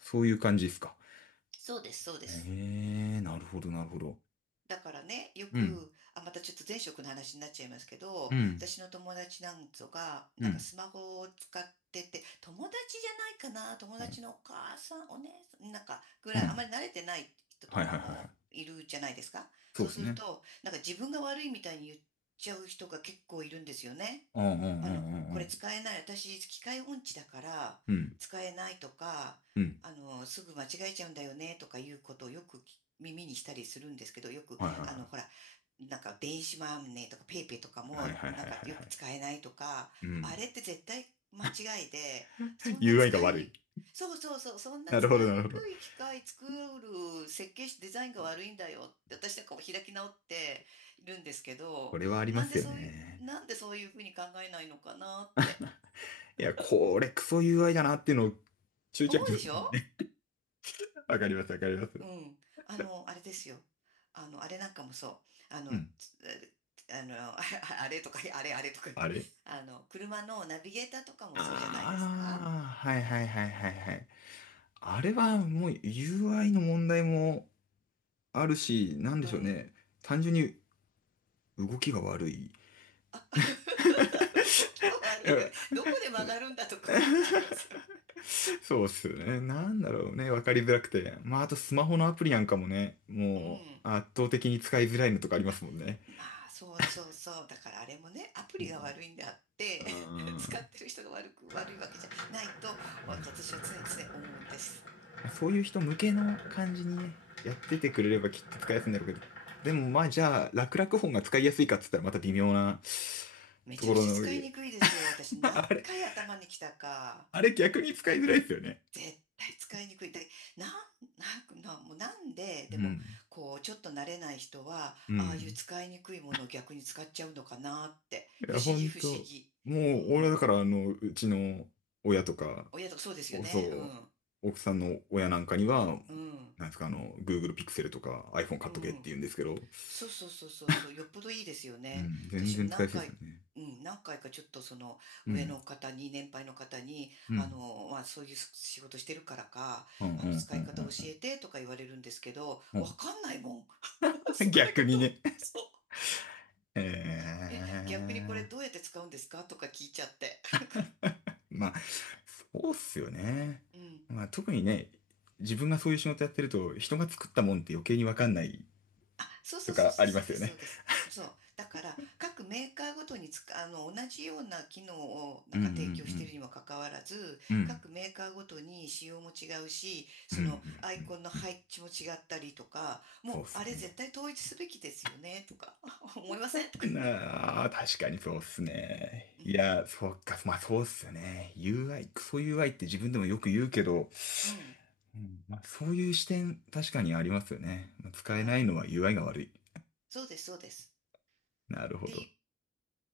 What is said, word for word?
そういう感じですか。そうです、そうです。ええ、なるほど、なるほど。だからね、ようん、く、あ、またちょっと前職の話になっちゃいますけど、うん、私の友達なんぞが、うん。なんかスマホを使ってて、友達じゃないかな、友はい、達のお母さん、お姉さん、なんかぐらい、あまうん。り慣れてない人とはいはいはいはい。かもいるじゃないですか。そうですね。そうすると、なんか自分が悪いみたいに言っちゃう人が結構いるんですよね。うんうんうんあの、これうん使えない、私、機械音痴だから、うん。うん。使えないとか、うん。あの、すぐ間違えちゃうんだよね、とかいうことをよくき耳にしたりするんですけど、よく、あの、はいはいはほら、なんか電子マネーとかペイペイとかい。も、はいはいなんかよくはいはいはい。使えないとか、うん。あれって絶対間違いで、そんな ユーアイ が悪い。使いに、そうそうそう、そんななるほど、使いになるほど。くい機械作る設計士デザインが悪いんだよって私なんかも開き直っているんですけど、これはありますよなんでそういう、ね。なんでそういうふうに考えないのかなって。いや、これクソ ユーアイ だなっていうのを注意思うでしょ？ね。わかります、わかります。うん。あの、あれですよ。あの、あれなんかもそう。あの、うん。つあの、ああれとか、あれあれとか言って、あれあの、車のナビゲーターとかもそうじゃないですか？ああー、はいはいはいはいはい。あれはもう ユーアイ の問題もあるし、なんでうん。しょうね。単純に動きが悪い。あ、動きが悪いよね。どこで曲がるんだとか思っちゃいますよ。そうっすよね。なんだろうね。わかりづらくて。まあ、あとスマホのアプリなんかもね、もううん。圧倒的に使いづらいのとかありますもんね。まあ、そうそうそう。だからあれもね、アプリがうん。悪いんであって、う使っん。てる人が悪く、悪いわけじゃないと、私は常々思うんです。そういう人向けの感じにね、やっててくれればきっと使いやすいんだろうけど。でもまあじゃあ、楽々本が使いやすいかっつったらまた微妙なめちゃくちゃところの、使いにくいですよ。私何あれ、回頭に来たか。あれ逆に使いづらいですよね。絶対使いにくい。だなん、なんな、もうなんで、でも、うん。こう、ちょっと慣れない人は、ああいううん。使いにくいものを逆に使っちゃうのかなって、いや、ほ不思議不思んと、議。もう、俺うん。だからあの、うちの親とか、親とかそうですよおそね。う、う。奥さんの親なんかには、うん。なんですか、あの、Google Pixel とか iPhone 買っとけってうん。言うんですけど、そうそうそうそうそう。よっぽどいいですよね。うん、全私も然使いやすいです何回、よね。うん、何回かちょっとその上のうん。方に、年配の方に、うん。あの、まあそういう仕事してるからか、うんうんうんあの、使い方教えてとか言われるんですけど、うん。わかんないもん。使い方。逆にね。そう。え、逆にこれえどうやって使うんですかとか聞いちゃって。まあ、そうっすよね。うん。まあ、特にね、自分がそういう仕事やってると、人が作ったもんって余計にわかんないあ、そうそうそうとかあそうそうです、そりますよね。うです。そう。だから、各メーカーごとにつか、あの、同じような機能をなんうんうか提供しているにもかかわらず、んうん。うん。各メーカーごとに仕様も違うし、うんうんうそのアイコンのんうん。配置も違ったりとか、もそうう、あれ絶っすね。対統一すべきですよね、とか、思いませんとか言って。なあ、確かにそうっすね。うん。いや、そっか、まあそうっすよね。ユーアイ、クソ ユーアイ って自分でもよく言うけど、うん。うん、まあそういう視点確かにありますよね。まあ使えはい。ないのは ユーアイ が悪い。そうです、そうです。なるほど。で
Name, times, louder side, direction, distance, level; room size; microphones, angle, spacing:
voice 1, 0.1-1.2 2.3-4.1 5.5-5.8 8.3-8.6 10.4-10.6 14.0-14.1 16.3-16.5 17.7-18.3 19.8-20.2 24.4-25.4 27.9-28.1 29.6-29.7 34.6-35.0 37.9-38.8 40.0-40.3 41.4-41.5 42.4-43.5 44.9-45.6 51.9-53.1 55.4-55.7 56.0-58.3 58.9-59.4 60.6-62.0 65.7-65.8 69.0-69.2 71.4-74.5 74.8-77.4 78.3-79.7 80.0-80.5 81.6-82.5 83.4-84.1 84.4-85.5 85.9-86.0 86.9-87.8 88.2-96.2 96.8-97.0 99.9-100.5 103.2-103.3 105.2-107.1 107.4-108.4 108.7-109.2 109.6-113.5 113.8-114.4 114.8-115.2 115.4-116.0 117.3-118.7 122.7-123.0 125.1-125.4 128.5-129.2 129.7-131.6 132.0-132.6 133.3-133.9 134.4-136.0 136.6-140.0 140.7-140.9 141.9-142.9 145.3-145.5 147.3-147.5 150.0-150.9 152.7-152.9 154.0-155.1 155.9-156.4 156.8-158.4 160.7-161.1 161.5-162.2 162.5-163.6 164.1-164.8 165.4-168.6 169.8-171.1 175.5-176.3 177.5-177.8 180.3-180.7 183.3-183.4 186.5-194.6 195.1-197.9 198.2-199.4 201.7-202.2, left 5 dB, 50° left, 0.3 m, -31 dB
voice 2, 1.6-2.4 4.7-5.9 6.2-11.7 11.9-17.2 17.8-18.2 18.5-22.0 22.4-24.2 24.8-25.0 25.3-27.7 28.3-29.3 29.8-41.0 41.3-43.4 43.9-52.9 53.2-55.5 56.6-56.7 59.1-59.7 62.0-63.6 64.1-66.5 66.9-72.4 79.2-79.6 83.1-87.5 93.4-93.8 95.5-95.6 96.1-99.3 99.6-104.8 113.7-117.3 118.9-119.1 119.4-120.9 121.2-129.4 129.8-130.4 132.7-134.0 136.1-136.5 138.7-139.1 139.9-143.1 143.6-153.9 154.3-154.5 154.9-155.0 155.5-155.6 157.2-160.8 163.7-164.1 169.3-170.8 171.1-171.3 171.6-185.4 185.8-187.1 189.4-189.8 194.4-194.8 198.3-198.6 200.1-200.9 202.1-202.3, right 4 dB, 40° right, 0.6 m, -43 dB
sound 1, 101.5-110.0, left 1 dB, 90° left, 1.3 m, -47 dB
3.2 x 2.7 x 4.3 m
head